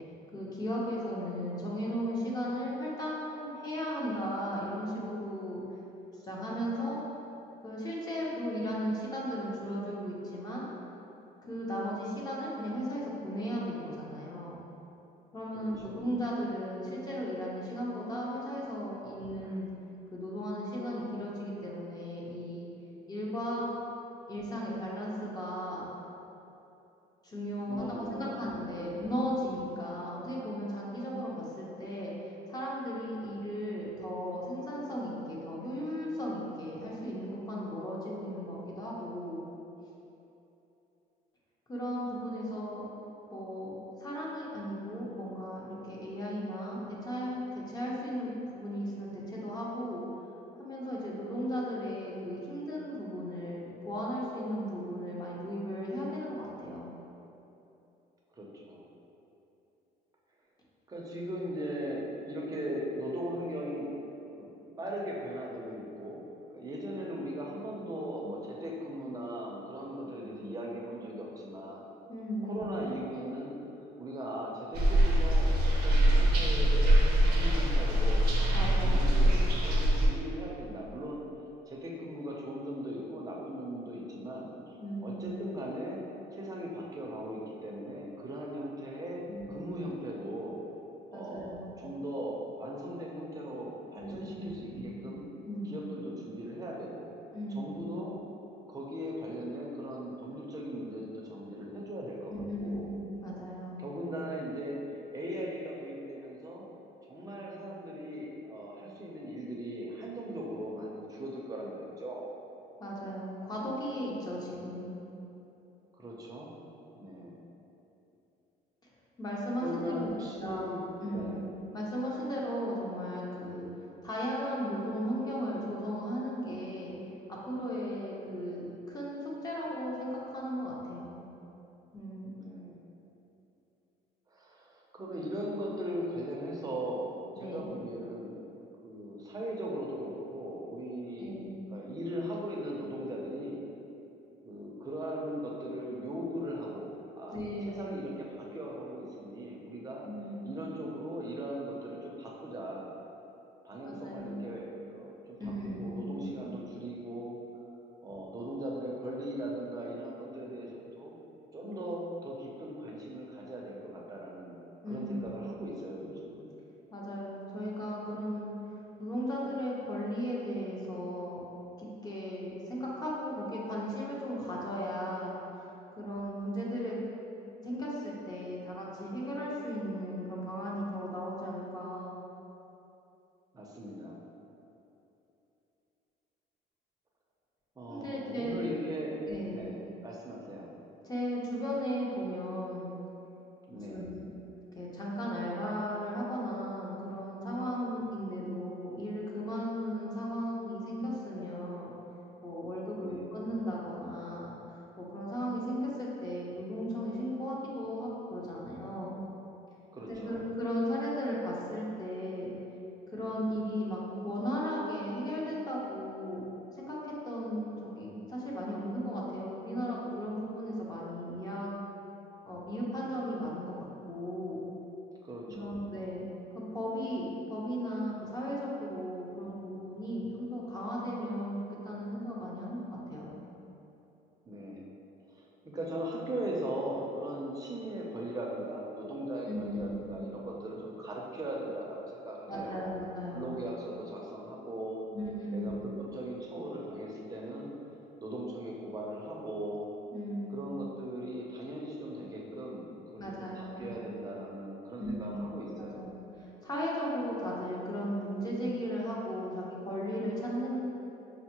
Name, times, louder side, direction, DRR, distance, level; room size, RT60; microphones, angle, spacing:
voice 1, 0.3-5.6 6.2-7.0 7.6-10.7 11.5-14.6 15.3-19.7 20.1-22.7 23.1-23.7 24.3-25.8 27.2-32.1 32.5-39.5 41.7-42.8 43.3-43.7 44.0-50.0 50.6-56.9 72.1-72.7 78.5-79.2 84.8-85.3 89.3-89.7 91.1-91.7 93.9-95.0 95.4-95.8 97.3-97.8 102.3-103.9 112.8-114.9 119.2-120.1 120.4-121.3 121.7-127.0 127.5-131.2 131.9-132.3 137.4-137.7 141.2-141.6 147.3-147.8 150.0-150.5 153.8-154.4 155.4-156.3 164.8-165.3 166.9-168.5 169.0-171.4 171.8-175.4 176.0-177.0 177.6-182.2 187.9-188.6 189.3-189.6 191.0-193.0 193.7-194.3 194.7-201.9 202.4-209.2 210.1-212.5 213.1-216.5 216.7-221.7 222.4-224.7 225.5-226.3 226.5-233.4 239.5-240.2 242.5-243.5 245.1-245.8 250.1-250.7 253.2-254.0 255.0-260.8, equal, 25° left, -4 dB, 0.7 m, -36 dB
voice 2, 15.5-16.0 27.7-28.4 28.7-29.1 58.4-58.8 60.9-66.2 66.5-71.9 72.4-73.6 74.0-81.2 81.7-84.7 85.0-86.0 86.3-90.6 91.1-95.3 95.6-97.1 97.5-98.2 98.7-102.9 103.8-106.7 107.0-112.3 116.0-116.5 116.9-117.4 119.6-121.4 132.4-132.8 134.3-141.4 141.7-143.6 144.4-147.4 147.7-150.1 150.4-152.9 153.6-157.4 158.0-161.1 161.5-164.6 164.9-166.4 183.5-184.2 187.8-189.2 189.5-190.7 193.7-194.1 203.0-203.3 209.9-210.4 225.2-225.7 234.5-234.9 235.3-242.9 243.3-245.0 245.5-247.7 248.2-249.9 250.5-256.0, equal, 20° right, -2 dB, 0.6 m, -39 dB
sound 1, 74.7-80.1, right 1 dB, 65° right, 0.7 m, -24 dB
5.4 x 2.0 x 2.9 m, 2.9 s
cardioid pair, 110°, 17 cm